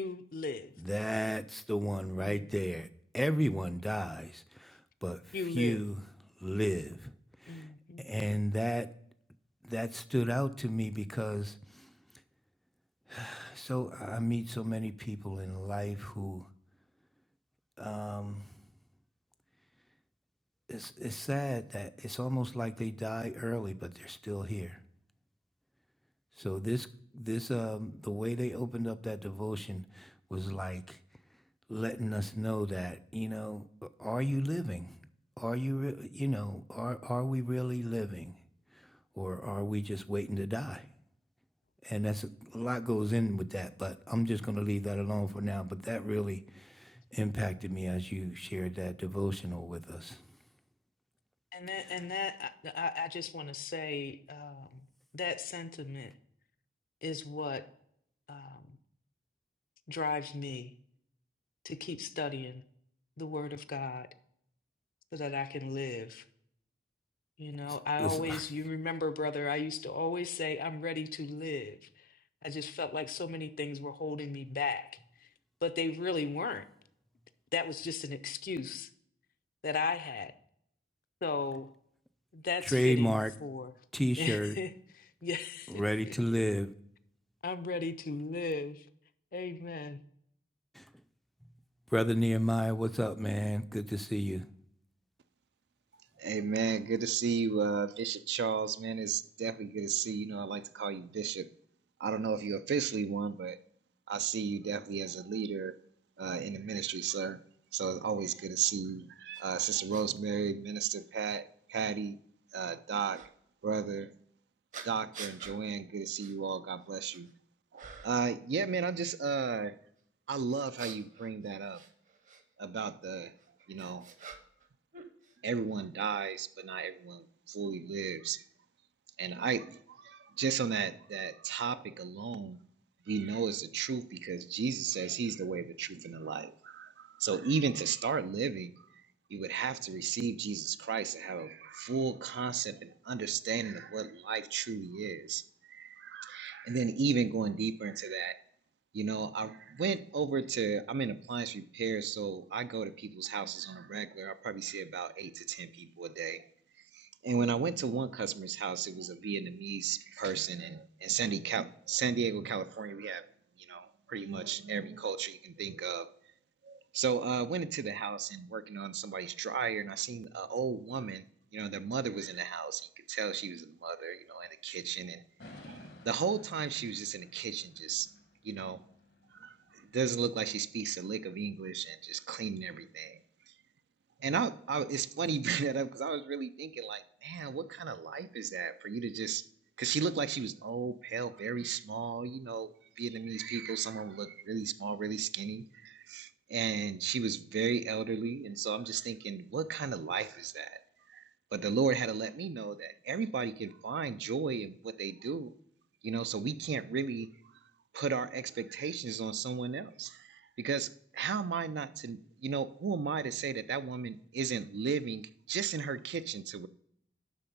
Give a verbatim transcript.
live. That's the one right there. Everyone dies, but few, few live. live. Mm-hmm. And that that stood out to me because so I meet so many people in life who um, it's, it's sad that it's almost like they die early, but they're still here. So this this um, the way they opened up that devotion was like letting us know that, you know, are you living? Are you, re- you know, are are we really living, or are we just waiting to die? And that's a, a lot goes in with that, but I'm just going to leave that alone for now. But that really impacted me as you shared that devotional with us. And that, and that, I, I just want to say um, that sentiment is what um, drives me to keep studying the Word of God so that I can live. You know, I Listen. always, you remember, brother, I used to always say, I'm ready to live. I just felt like so many things were holding me back, but they really weren't. That was just an excuse that I had. So that's trademark for T-shirt. Yeah. Ready to live. I'm ready to live. Amen. Brother Nehemiah, what's up, man? Good to see you. Hey, man, good to see you, uh, Bishop Charles, man. It's definitely good to see you. You know, I like to call you Bishop. I don't know if you're officially one, but I see you definitely as a leader uh, in the ministry, sir. So it's always good to see you. Uh, Sister Rosemary, Minister Pat, Patty, uh, Doc, Brother, Doctor, and Joanne, good to see you all. God bless you. Uh, yeah, man, I just, uh, I love how you bring that up about the, you know, everyone dies, but not everyone fully lives. And I, just on that that topic alone, we know it's the truth because Jesus says he's the way, the truth, and the life. So even to start living, you would have to receive Jesus Christ and have a full concept and understanding of what life truly is. And then even going deeper into that, you know, I went over to, I'm in appliance repair, so I go to people's houses on a regular. I probably see about eight to ten people a day. And when I went to one customer's house, it was a Vietnamese person. And in San Diego, San Diego, California, we have, you know, pretty much every culture you can think of. So I uh, went into the house and working on somebody's dryer, and I seen an old woman, you know, their mother was in the house. You could tell she was a mother, you know, in the kitchen. And the whole time she was just in the kitchen, just, you know, doesn't look like she speaks a lick of English and just cleaning everything. And I, I it's funny you bring that up because I was really thinking like, man, what kind of life is that for you to just, because she looked like she was old, pale, very small, you know, Vietnamese people, someone would look really small, really skinny. And she was very elderly. And so I'm just thinking, what kind of life is that? But the Lord had to let me know that everybody can find joy in what they do, you know, so we can't really put our expectations on someone else. Because how am I not to, you know, who am I to say that that woman isn't living just in her kitchen to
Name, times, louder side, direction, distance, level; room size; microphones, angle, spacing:
voice 1, 0.0-0.7 2.2-2.5 5.3-5.8 7.5-8.0 51.5-54.8 55.1-56.1 57.0-57.6 58.3-58.8 59.9-60.7 61.6-62.6 63.2-64.1 65.1-66.2 67.4-71.8 72.4-75.0 75.6-76.6 77.5-78.9 79.6-80.3 81.2-81.7 82.3-83.7 84.2-84.7 85.2-86.1 87.4-88.8 89.3-90.0, left 4 dB, 50° left, 0.5 m, -36 dB
voice 2, 0.8-2.9 3.1-6.0 6.4-7.1 7.4-7.7 8.0-8.9 9.6-11.9 13.1-16.5 17.8-18.5 20.7-24.8 26.4-26.9 27.1-31.0 31.7-35.0 35.4-38.3 38.8-38.9 39.2-40.9 41.8-50.3 67.7-68.4 82.6-83.3 83.9-84.6 85.7-86.7 90.7-90.9 91.9-94.5, equal, ahead, 0.4 m, -34 dB
voice 3, 96.2-101.5 102.0-103.6 104.1-105.8 106.2-107.4 107.7-112.2 112.5-113.3 113.6-114.1 114.8-117.3 117.7-119.8 120.3-121.8 122.6-123.3 123.7-124.1 125.4-128.4 129.2-132.6 133.1-138.7 139.3-148.4 148.9-156.5 156.9-163.3 163.6-166.1 166.6-171.2 171.5-175.2 175.5-175.8 176.0-178.1 178.4-178.8 179.3-183.2 184.2-189.4 189.8-200.8 201.1-201.2 201.5-205.5 206.0-207.3 207.9-216.7, right 6 dB, 75° right, 0.4 m, -34 dB
sound 1, 109.3-109.4 109.9-110.1 110.9-111.0 113.1-113.3 114.7-115.6 116.2-116.4 116.8-117.3 117.8-118.3 120.5-122.4 123.4-124.7 124.9-125.8, right 6 dB, 45° right, 0.8 m, -48 dB
sound 2, 175.4-180.7, left 1 dB, 75° left, 1.3 m, -55 dB
11.5 x 4.2 x 5.3 m
head